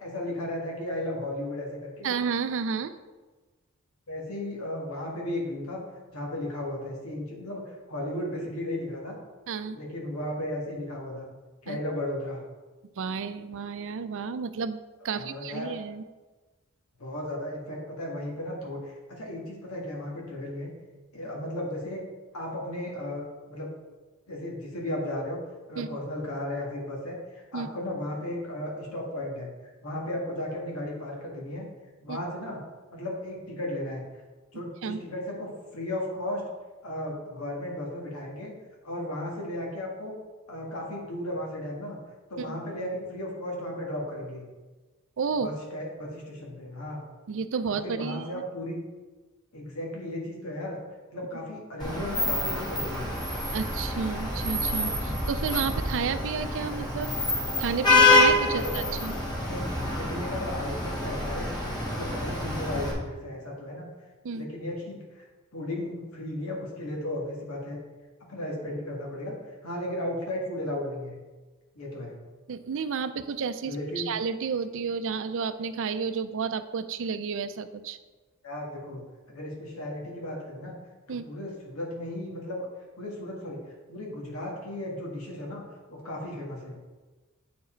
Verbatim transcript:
ऐसा लिखा रहता है कि आई लव हॉलीवुड ऐसे करके। हाँ हाँ हाँ हाँ। वैसे ही वहां पे भी एक व्यू था जहाँ पे लिखा हुआ था सेम चीज, मतलब हॉलीवुड बेसिकली नहीं लिखा था, हाँ। लेकिन वहां पे ऐसे ही लिखा हुआ था कि आई लव बड़ोदरा। वाह। वाह यार वाह, मतलब काफी हाँ यार, बढ़िया है। बहुत ज्यादा इनफैक्ट पता है वहीं पे ना थोड़ा, अच्छा एक चीज पता है क्या है वहाँ पे ट्रेवल में, ए, अ, मतलब जैसे आप अपने अ, मतलब जैसे जिसे भी आप जा रहे हो, अगर हम्म पर्सनल कार है या फिर बस है, हम्म आपको ना वहाँ पे एक स्टॉप पॉइंट है, वहाँ पे आपको जाके अपनी गाड़ी पार्क कर देनी है। हम्म। वहां से ना मतलब एक टिकट लेना है, जो अच्छा। जिस टिकट से आपको फ्री ऑफ कॉस्ट गवर्नमेंट बस में बिठाएंगे, और वहां से ले आके आपको अ, काफी दूर है वहां से डैम ना, तो हम्म। वहां पे ले आके फ्री ऑफ कॉस्ट वहां पे ड्रॉप करेंगे, ओ, बस स्टै बस स्टेशन पे, हाँ। ये तो और बहुत फिर वहां से बढ़िया आप पूरी, एग्जैक्टली exactly, ये चीज तो है यार, मतलब है। काफी अरेंजमेंट ना काफी अच्छे किए हुए हैं। अच्छा अच्छा अच्छा। तो फिर वहां पे खाया पिया क्या, मतलब खाने पीने का है कुछ ऐसा अच्छा? नहीं, खाने पीने का तो अरेंजमेंट तो है वहाँ पे, मतलब जो पीने वाले आउटलेट्स है ऐसा तो है ना, हम्म। लेकिन ये कि फूडिंग फ्री नहीं है, उसके लिए तो ऑब्वियस सी बात है अपना स्पेंड करना पड़ेगा। हाँ लेकिन आउटसाइड फूड अलाउड नहीं है, ये तो है। न- नहीं, वहां पे कुछ ऐसी लेकिन स्पेशलिटी होती हो जहाँ जो आपने खाई हो जो बहुत आपको अच्छी लगी हो, ऐसा कुछ? यार देखो, अगर स्पेशलिटी की बात करें ना, तो हम्म। पूरे सूरत में ही मतलब, पूरे सूरत सॉरी, पूरे गुजरात की ये जो डिशेस है ना, वो काफी फेमस है।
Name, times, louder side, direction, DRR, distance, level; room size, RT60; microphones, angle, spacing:
voice 1, 0.0-2.1 4.1-5.8 6.1-9.2 9.7-11.3 11.6-12.4 15.1-15.8 17.0-20.7 21.1-22.0 22.3-23.7 24.3-25.4 25.7-29.5 29.8-31.7 32.0-32.6 32.9-34.0 34.5-36.4 36.8-38.5 38.8-40.2 40.5-42.0 42.3-44.4 45.3-47.0 47.7-48.8 49.5-50.8 51.1-53.1 58.5-58.7 59.4-61.5 61.9-63.9 64.3-65.3 65.5-67.8 68.3-69.3 69.6-71.2 71.7-72.2 73.7-74.1 78.4-79.0 79.3-80.8 81.1-82.7 83.0-83.6 83.9-85.6 85.9-86.8, left 1 dB, 85° left, -2 dB, 1.9 m, -35 dB
voice 2, 2.0-3.0 9.5-9.8 11.7-11.8 13.0-14.8 15.0-16.0 25.8-26.0 27.5-27.7 32.1-32.2 34.8-35.0 42.4-42.6 45.2-45.5 47.3-48.4 53.5-57.2 57.6-59.2 64.2-64.5 72.5-78.0 81.1-81.2, right 5 dB, 65° right, 12 dB, 0.4 m, -31 dB
Vehicle horn car horn honking / Traffic noise roadway noise, 51.8-62.9, left 2 dB, 20° left, 1.6 m, -26 dB
8.4 x 4.7 x 4.4 m, 1.2 s
head